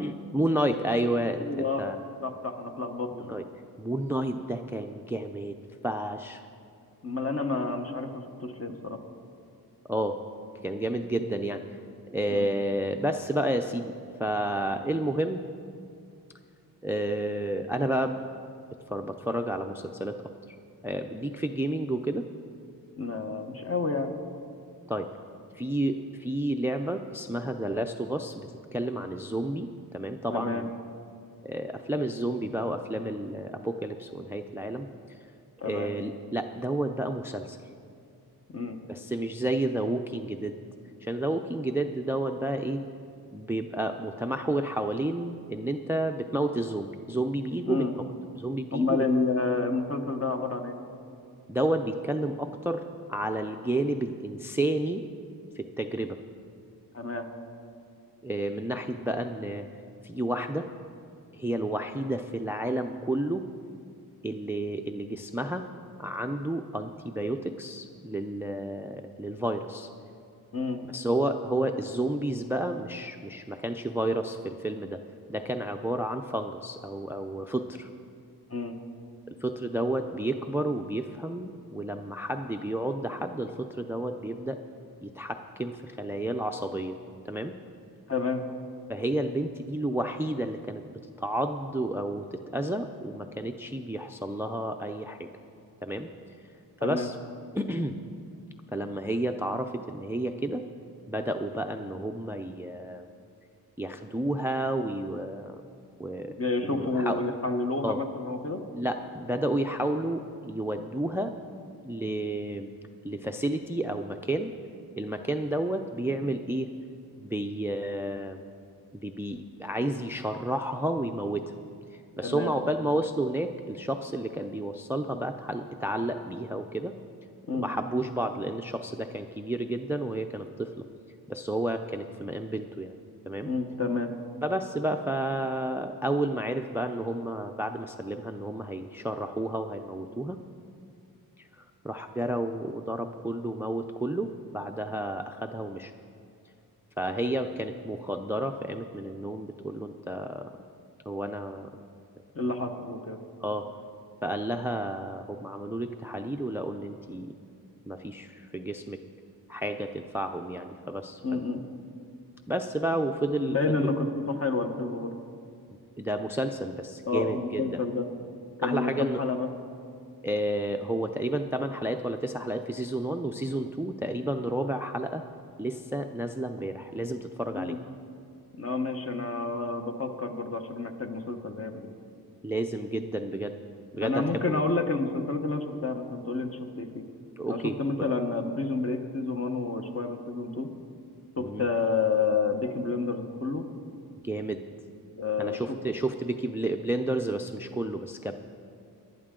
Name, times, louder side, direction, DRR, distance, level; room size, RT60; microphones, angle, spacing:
voice 1, 0.0-2.0 3.1-3.4 3.8-5.6 5.8-6.4 9.9-10.2 10.6-11.6 12.1-13.9 14.2-15.4 16.8-18.2 18.9-20.2 20.8-22.3 24.9-25.1 25.5-29.7 29.9-30.7 31.4-35.2 35.6-37.6 38.9-40.6 41.0-42.8 43.3-48.0 48.4-49.0 51.5-52.8 53.1-55.0 55.6-56.2 58.2-59.6 60.0-60.7 61.3-63.4 64.2-65.6 66.0-69.9 70.9-75.0 75.3-77.9 79.3-84.6 85.0-87.0 87.2-87.5 88.9-92.2 92.5-95.3 95.8-96.1 96.8-97.2 97.5-98.0 98.7-100.6 101.1-103.1 103.8-105.6 106.0-106.3 106.7-107.2 107.8-108.0 108.7-111.3 111.8-112.7 113.0-114.6 115.0-116.7 117.2-118.5 118.9-121.4 121.9-126.9 127.5-130.8 131.3-133.0 133.3-133.5 134.4-140.4 141.4-145.9 147.0-150.5 151.1-151.7 153.4-153.7 154.2-157.3 157.9-159.0 159.5-161.4 162.5-163.9 166.0-167.8 168.6-169.2 170.2-175.2 175.6-177.8 182.4-183.6 183.9-184.6 187.4-188.1 191.4-191.7 194.2-194.6 195.4-198.3, right 1 dB, 5° right, 6 dB, 0.4 m, -31 dB
voice 2, 1.4-1.8 2.2-3.3 7.0-9.0 12.3-12.5 23.0-24.1 30.3-30.6 35.6-35.9 38.5-38.8 47.7-47.9 48.7-50.8 56.9-57.3 70.5-70.8 78.5-78.7 88.1-88.4 96.8-97.1 106.4-108.6 122.2-122.5 127.5-127.7 133.4-134.1 152.3-153.2 161.2-161.6 163.4-165.1 167.0-168.0 168.6-169.5 177.5-177.8 178.6-181.9 184.0-187.1 187.5-190.7 191.4-193.6 195.2-195.6, left 3 dB, 40° left, 5 dB, 1.0 m, -29 dB
20.0 x 11.5 x 3.7 m, 2.4 s
wide cardioid pair, 110°, 38 cm